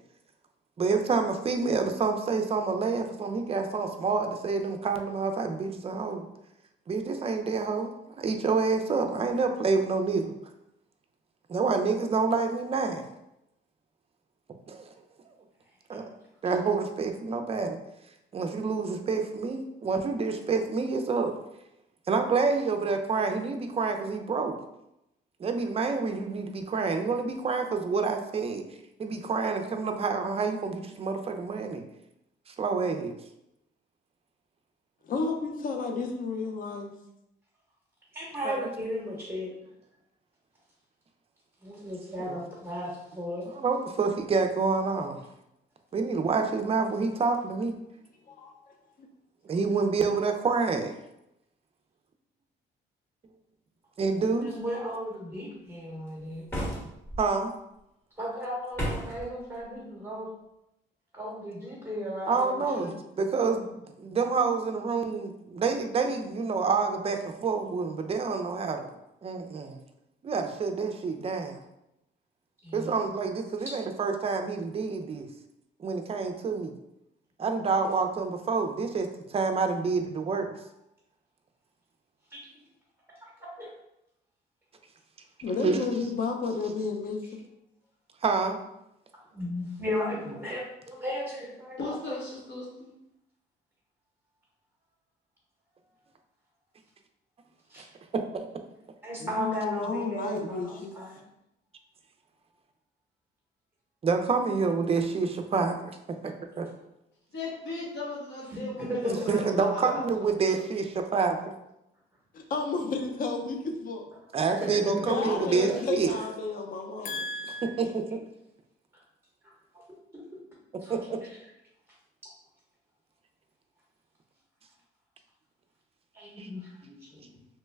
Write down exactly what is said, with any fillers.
But every time a female or something say something or laugh or something, he got something smart to say to them, calling them all type of bitches and hoes. Bitch, this ain't that hoe. I eat your ass up. I ain't never played with no nigga. That's why niggas don't like me now. Got no respect for nobody. Once you lose respect for me, once you disrespect me, it's up. And I'm glad he over there crying. He need to be crying because he broke. That be the main reason you need to be crying. You want to be crying because of what I said. You be crying and coming up how, how you gonna get your motherfucking money. Slow ass. Oh, we talk about this in real life. I probably get it, but shit. I just got a class for it. What the fuck he got going on? We need to watch his mouth when he talking to me. And he wouldn't be over there crying. And dude. Just went over the deep end with it. Huh? I got one of the trying to go over the deep end. I don't know. Because them hoes in the room, they, they you know, argue back and forth with them, but they don't know how to. Mm-mm. You gotta shut that shit down. It's only like this, because this ain't the first time he did this when it came to me. I done dog walked him before. This is the time I done did the worst. But that's just my mother being mentioned. Huh? Yeah, like, man, what's that, sister? That's all that I don't like this shit. Don't come in here with that shit, Shapak. Don't come in here with that shit, Shapak. I'm already how we can fuck. I said don't come in here with that shit.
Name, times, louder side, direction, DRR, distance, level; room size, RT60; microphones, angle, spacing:
voice 1, 0.8-6.3 6.9-7.9 8.2-10.3 11.5-13.0 14.7-14.8 15.9-16.1 16.4-17.8 18.3-21.4 22.1-24.6 25.4-28.6 29.0-31.8 32.5-33.1 38.4-38.7 42.3-42.4 43.5-45.2 45.9-47.7 49.5-50.9 54.0-54.5 57.2-57.5 62.3-68.9 69.2-69.8 70.2-71.6 72.7-75.3 75.8-76.7 77.4-80.5 85.6-85.8 88.2-88.6 98.3-98.4 104.0-106.0 106.2-106.7 109.1-111.5 114.3-116.1 117.8-118.2 120.9-121.2 126.4-126.5, right 4 dB, 30° right, 5 dB, 0.4 m, -28 dB
voice 2, 35.0-36.9 48.3-48.6 49.0-49.1 85.4-87.4 99.2-100.9 112.3-114.0 115.0-117.7, left 4 dB, 45° left, 4 dB, 0.5 m, -32 dB
voice 3, 38.1-39.5 41.6-43.4 54.3-56.4 58.2-60.3 61.1-62.9 72.6-73.0 77.6-77.7 82.3-82.4 83.2-83.3 83.6-83.7 89.3-91.9 97.7-97.9 99.0-101.2 108.5-109.3 109.8-109.9 114.5-114.9 117.0-117.1 119.4-119.5 120.1-120.2 120.8-121.3 126.1-127.3, equal, 10° right, -5 dB, 1.0 m, -35 dB
sound 1, 56.5-57.2 58.7-59.3, equal, 10° left, 1.0 m, -32 dB
voice 4, 91.8-92.9 107.3-110.0, left 3 dB, 65° left, -5 dB, 1.3 m, -37 dB
3.1 x 2.1 x 3.3 m, 0.85 s
cardioid pair, 90°, 20 cm